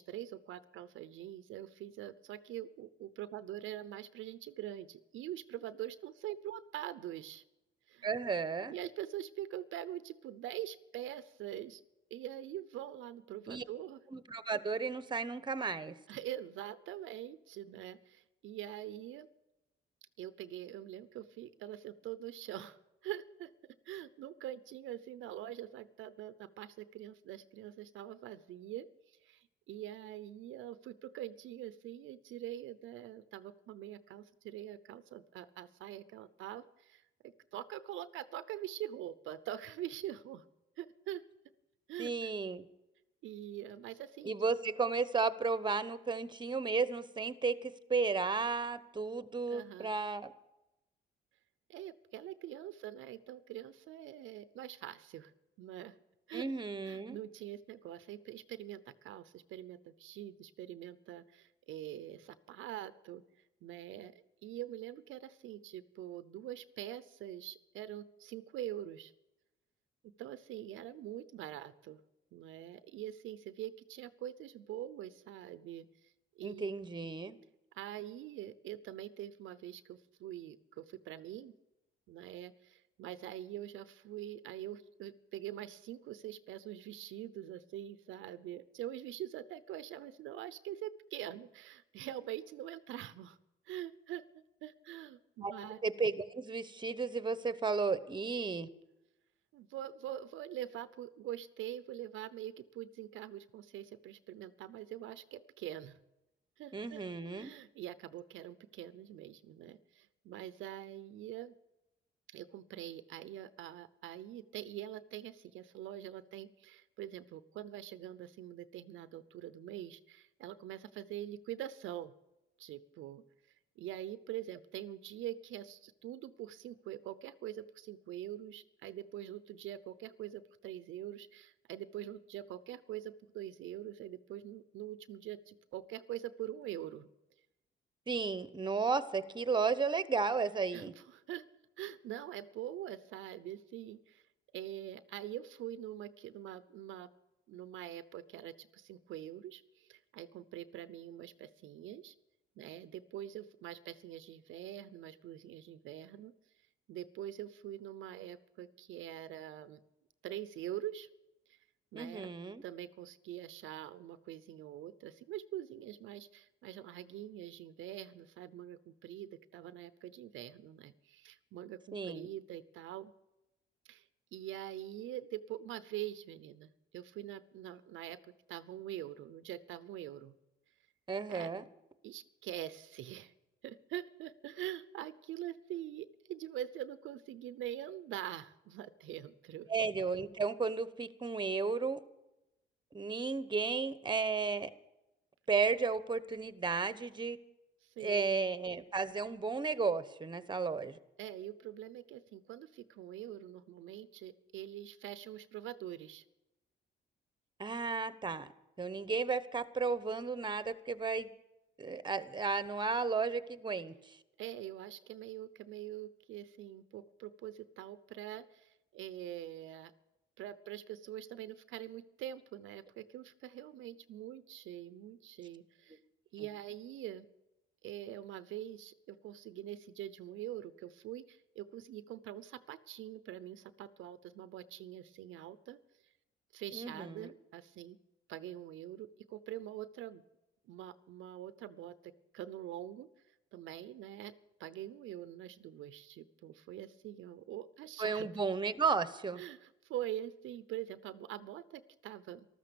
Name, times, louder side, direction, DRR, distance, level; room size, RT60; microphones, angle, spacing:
voice 1, 0.0-7.4 7.9-8.1 8.7-11.8 12.1-14.0 16.1-19.3 20.2-23.5 23.8-40.4 40.8-41.2 41.9-42.3 43.2-44.3 49.5-49.9 51.7-55.3 55.6-56.0 56.3-56.5 56.8-63.2 63.6-69.1 70.0-72.0 72.3-76.7 77.7-81.5 82.1-93.4 93.7-94.2 94.6-95.8 99.5-106.0 106.6-107.0 107.4-111.5 112.3-122.1 122.6-123.2 123.8-137.1 140.7-141.4 141.8-144.2 144.5-147.1 147.5-152.1 152.6-156.3 156.9-159.8 160.2-161.1 161.5-161.6 161.9-162.3 162.6-173.1 173.8-174.0 174.3-180.3 181.3-181.7 182.0-183.3 183.6-189.7 197.8-198.3 201.2-206.2 214.4-219.9 220.4-226.0 226.3-227.3 227.8-235.8 236.5-238.0 238.3-240.2 240.7-243.1 243.5-248.3 249.4-252.5, right 12 dB, 85° right, 15 dB, 0.7 m, -44 dB
voice 2, 8.0-8.7 13.5-13.6 14.1-15.9 42.0-42.6 44.2-50.3 56.3-57.2 76.4-77.4 95.4-95.5 95.8-98.7 106.7-107.5 138.1-140.9 161.9-162.6 171.9-172.3 181.1-181.6 189.7-192.0 192.9-194.7 195.5-197.4 198.0-201.0 207.6-208.5 208.8-211.3 211.8-214.2 226.4-226.5 236.7-237.3 248.0-249.4, right 4 dB, 25° right, 14 dB, 1.0 m, -34 dB
13.5 x 13.0 x 6.9 m, 0.92 s
cardioid pair, 90°, 20 cm